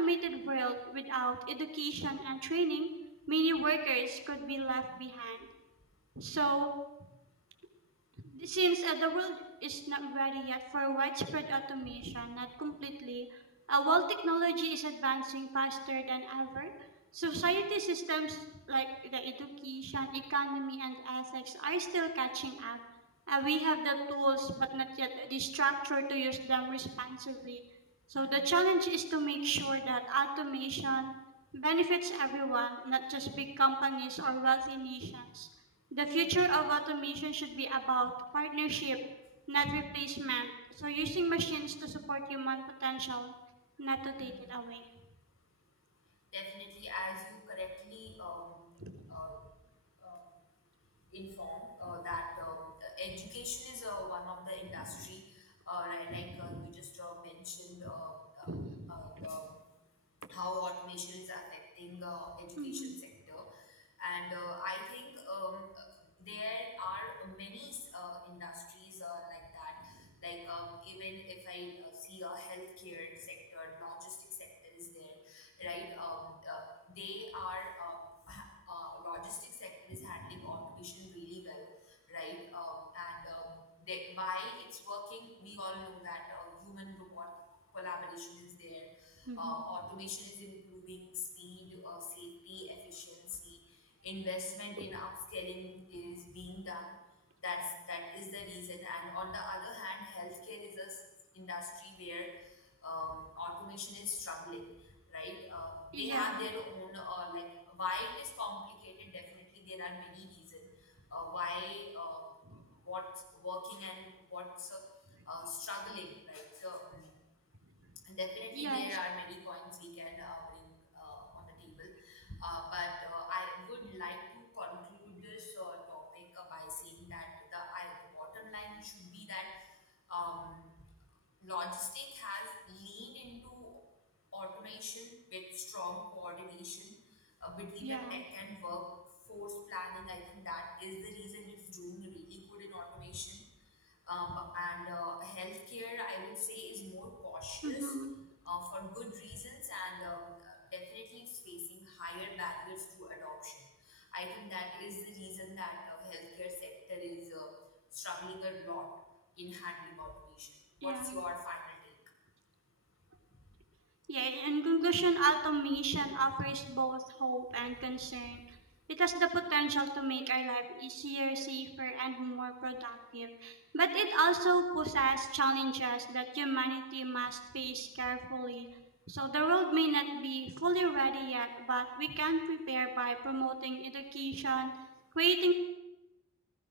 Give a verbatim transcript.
automated world without education and training, many workers could be left behind. So, since uh, the world is not ready yet for widespread automation, not completely, uh, while technology is advancing faster than ever, society systems like the education, economy, and ethics are still catching up. Uh, we have the tools, but not yet the structure to use them responsibly. So the challenge is to make sure that automation benefits everyone, not just big companies or wealthy nations. The future of automation should be about partnership, not replacement. So using machines to support human potential, not to take it away. Definitely, as you correctly um, uh, uh, informed, uh, that uh, education is uh, one of the industry, uh, right, like uh, you just uh, mentioned, uh, uh, uh, the how automation is affecting uh, education Mhm. sector, and uh, I think um, there are many uh, industries uh, like that, like um, even if I uh, see a healthcare sector, logistics sector is there, right? Um, uh, they are uh, ha- uh, logistics sector is handling automation really well, right? Um, and um, they, why it's working, we all know that uh, human robot collaboration is there. Mhm. Uh, automation is improving speed, uh, safety, efficiency. Investment in upscaling is being done. That's that is the reason. And on the other hand, healthcare is a s- industry where um, automation is struggling. Right? Uh, they have Yeah. their own uh, like why it is complicated. Definitely, there are many reasons uh, why uh, what's working and what's uh, uh, struggling. Right? So. mm, Definitely, there Yes. are many points we can uh, bring uh, on the table. Uh, but uh, I would like to conclude this uh, topic uh, by saying that the, I, the bottom line should be that um, logistic has leaned into automation with strong coordination uh, between the Yeah. tech and workforce planning. I think that is the reason it's doing really good in automation. Um, and uh, healthcare, I would say, is more cautious Mhm. uh, for good reasons, and um, definitely it's facing higher barriers to adoption. I think that is the reason that uh, healthcare sector is uh, struggling a lot in handling automation. What's Yeah. your final take? Yeah, in conclusion, automation offers both hope and concern. It has the potential to make our life easier, safer, and more productive. But it also poses challenges that humanity must face carefully. So the world may not be fully ready yet, but we can prepare by promoting education, creating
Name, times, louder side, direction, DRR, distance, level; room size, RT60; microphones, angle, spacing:
voice 1, 0.0-2.9 3.3-5.5 6.2-6.7 7.0-7.1 8.2-13.3 13.7-16.7 17.1-22.8 23.3-27.6 28.1-31.1 31.5-35.5 35.9-39.0 39.5-43.3 43.8-44.8 48.8-49.1 54.7-54.8 56.4-56.7 58.5-58.9 59.2-59.3 62.6-63.0 80.4-80.5 89.3-89.6 105.9-106.3 118.6-118.9 137.8-138.2 147.6-148.1 160.8-161.2 164.1-168.6 169.0-178.7 179.1-184.7 185.1-185.5, right 3 dB, 85° right, 7 dB, 3.2 m, -33 dB
voice 2, 46.3-48.6 49.1-49.3 50.0-50.2 51.1-58.5 58.9-59.6 60.3-62.9 63.3-63.6 64.0-65.9 66.2-69.9 70.2-78.0 78.3-81.7 82.1-87.3 87.7-88.9 89.2-91.1 91.4-93.6 94.0-96.9 97.4-100.9 101.3-102.3 102.8-104.6 105.1-110.7 111.1-112.2 112.9-114.9 115.3-117.1 118.1-129.5 130.1-130.7 131.4-133.7 134.3-136.9 137.4-138.8 139.3-143.4 144.1-147.9 148.4-153.5 153.9-157.5 157.9-158.9 159.4-160.5 160.8-161.9, left 3 dB, 85° left, 3 dB, 6.8 m, -43 dB
28.0 x 19.5 x 6.5 m, 0.92 s
head